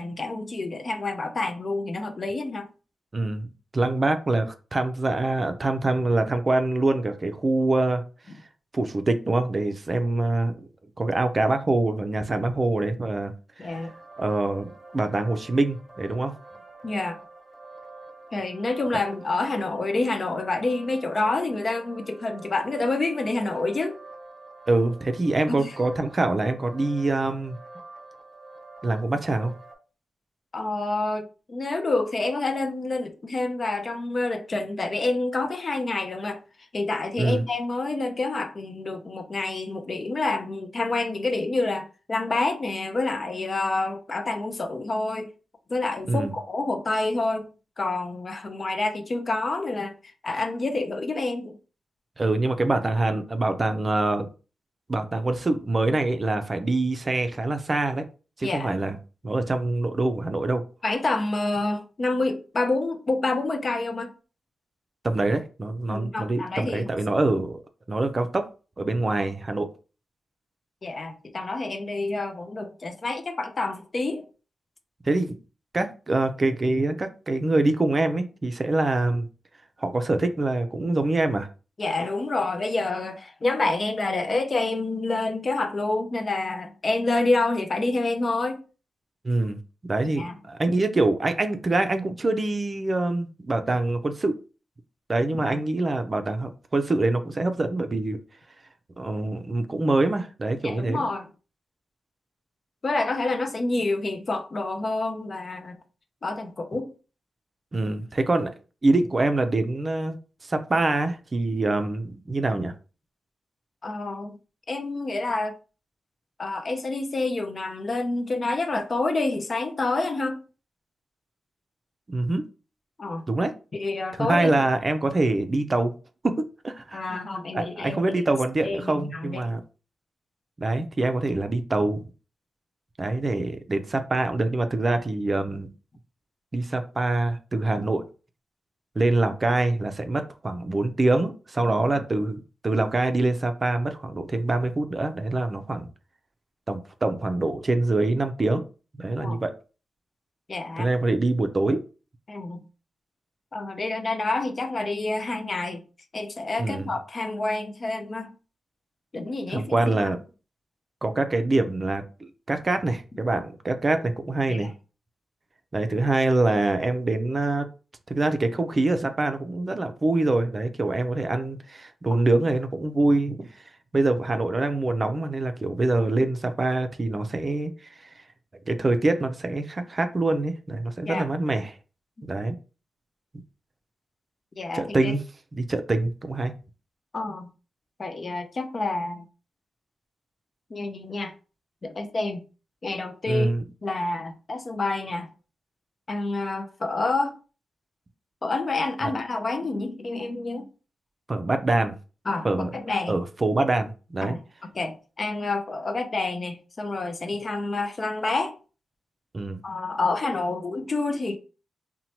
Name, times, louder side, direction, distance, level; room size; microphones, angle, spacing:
voice 1, 0.0-2.7 13.6-13.9 16.8-17.2 18.3-24.0 25.5-25.7 30.5-36.4 36.7-45.3 45.7-47.5 47.8-49.9 50.2-51.5 58.4-58.7 60.8-64.1 65.9-66.9 70.8-74.2 81.8-88.6 90.2-90.3 95.5-95.6 100.6-101.3 102.8-105.8 106.2-106.9 113.8-114.4 114.7-115.5 116.4-120.4 123.0-123.3 123.7-124.7 126.9-128.2 128.6-129.4 141.7-141.8 149.2-149.4 150.5-150.9 152.3-152.6 153.5-155.8 156.1-158.3 159.1-159.8 160.1-160.2 164.5-164.7 181.0-181.3 184.6-185.1 187.1-187.5 188.0-189.3 190.7-191.3 191.8-192.4 192.8-193.5 193.8-195.3 196.1-197.3 198.4-200.7 202.3-202.5 202.7-203.2 204.2-204.4 204.7-208.6 209.6-211.4, left 2 dB, 50° left, 0.5 m, -28 dB
voice 2, 3.1-8.0 8.7-10.7 11.0-13.8 14.2-16.3 24.7-27.6 28.8-29.5 37.2-37.4 46.1-46.3 52.2-54.3 54.9-58.0 58.4-59.0 59.2-60.6 65.0-67.6 67.9-68.5 68.8-69.7 75.0-75.3 75.7-79.3 79.8-81.5 89.2-94.4 95.1-98.2 99.0-101.1 107.7-108.5 108.8-110.2 110.4-112.7 122.1-122.4 123.3-123.5 124.3-125.9 126.2-127.2 127.5-129.6 130.6-132.0 133.0-135.7 136.5-138.1 139.0-145.9 146.7-148.6 148.9-149.5 150.8-151.8 156.6-156.9 159.5-160.2 161.0-164.7 165.7-167.7 168.1-173.5 173.9-177.7 178.7-181.8 182.2-182.6 184.7-185.2 185.5-186.5 193.3-193.6 199.0-199.1 201.3-202.0 202.4-202.7 203.1-204.4 209.3-209.6, right 2 dB, 40° right, 0.4 m, -25 dB
sound 1, 13.7-29.8, right 2 dB, 15° right, 1.0 m, -46 dB
2.8 x 2.2 x 2.8 m
supercardioid pair, 45°, 0 cm